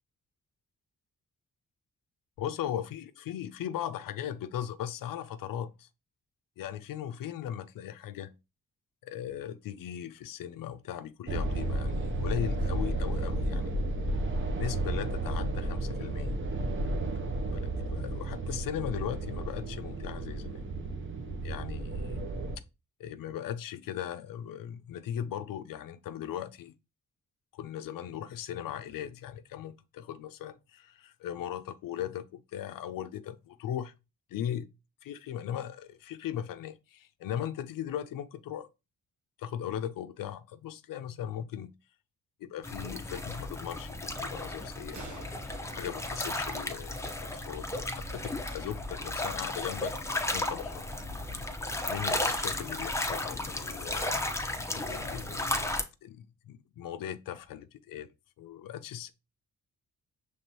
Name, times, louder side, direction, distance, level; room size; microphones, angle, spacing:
voice 1, 2.4-5.9 6.6-8.3 9.0-13.7 14.6-16.4 17.4-20.6 21.4-22.2 23.0-26.7 27.5-33.9 34.3-34.7 35.0-38.7 39.4-41.7 42.4-49.9 50.3-50.8 51.9-54.1 54.7-55.7 56.0-58.1 58.4-59.1, left 10 dB, 75° left, 0.5 m, -38 dB
sound 1, 11.3-22.6, right 2 dB, 35° right, 0.8 m, -32 dB
sound 2, 42.6-55.8, left 1 dB, 10° left, 0.7 m, -34 dB
sound 3, 44.9-48.5, right 3 dB, 60° right, 1.4 m, -51 dB
5.3 x 3.4 x 2.8 m
cardioid pair, 55°, 33 cm